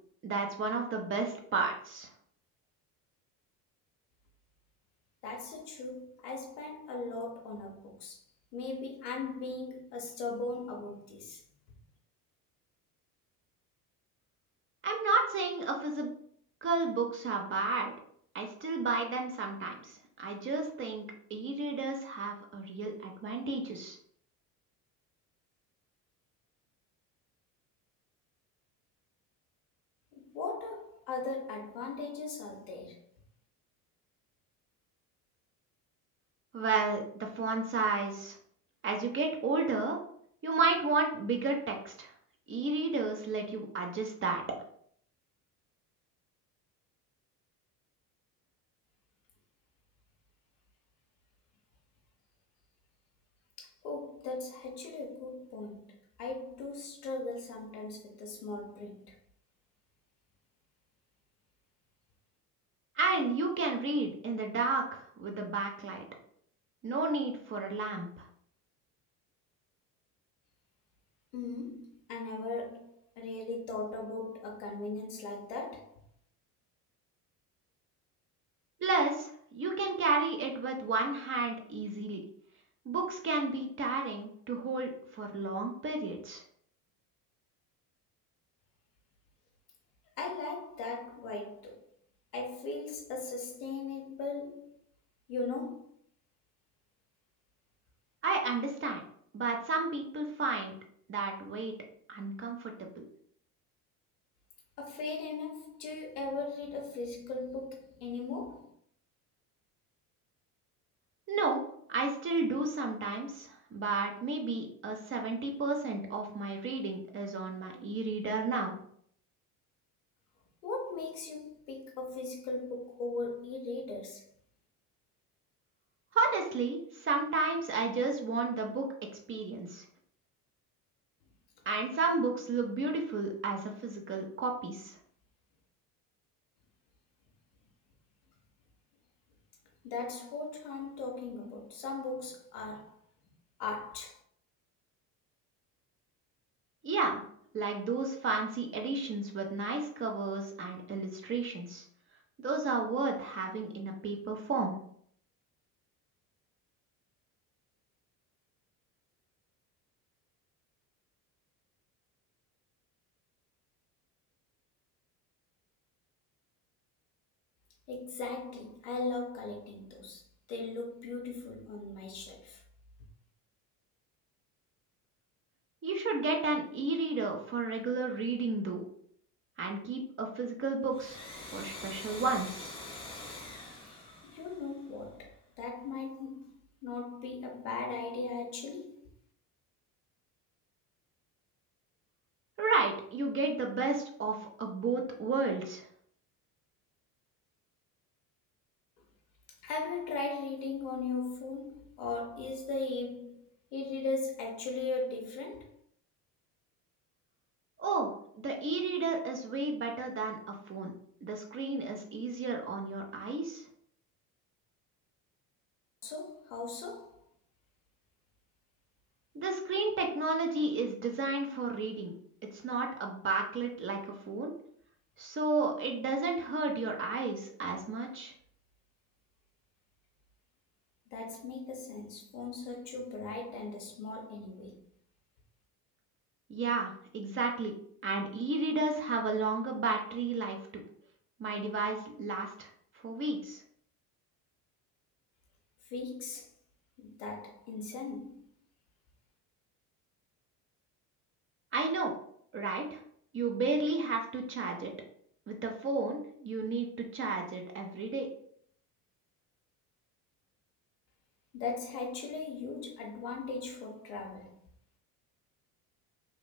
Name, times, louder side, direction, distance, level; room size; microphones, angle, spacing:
voice 1, 0.2-2.1 14.8-16.1 16.6-17.9 18.3-24.0 36.5-38.4 38.8-40.0 40.4-42.1 42.5-44.4 63.0-66.0 66.8-68.3 78.8-82.2 82.9-86.4 98.2-99.0 99.3-100.7 101.1-101.7 102.1-103.0 111.3-111.6 111.9-118.7 126.1-128.9 129.3-129.8 131.7-135.0 146.8-147.2 147.5-151.8 152.4-154.8 175.8-178.8 179.6-181.2 181.5-182.7 192.6-195.8 207.8-208.1 208.4-210.9 211.2-213.6 219.3-222.1 222.5-224.5 225.2-228.3 236.5-237.7 238.0-240.8 241.4-242.7 243.0-243.6 251.7-252.1 252.5-253.0 253.3-254.9 255.5-258.3, right 3 dB, 25° right, 0.6 m, -32 dB
voice 2, 5.2-8.2 8.5-11.4 30.1-33.0 53.6-59.2 71.3-75.9 90.2-91.8 92.3-94.7 95.3-95.9 104.8-108.7 120.6-124.3 139.8-143.0 143.6-144.2 167.9-170.2 170.5-172.6 184.2-186.5 186.8-189.1 199.6-203.4 203.7-205.8 216.0-217.2 231.1-234.8 245.8-246.5 247.0-248.5 261.5-264.6, left 3 dB, 80° left, 0.6 m, -38 dB
Domestic sounds home sounds, 180.8-185.3, left 2 dB, 10° left, 0.7 m, -45 dB
2.9 x 2.4 x 2.2 m
hypercardioid pair, 65°, 47 cm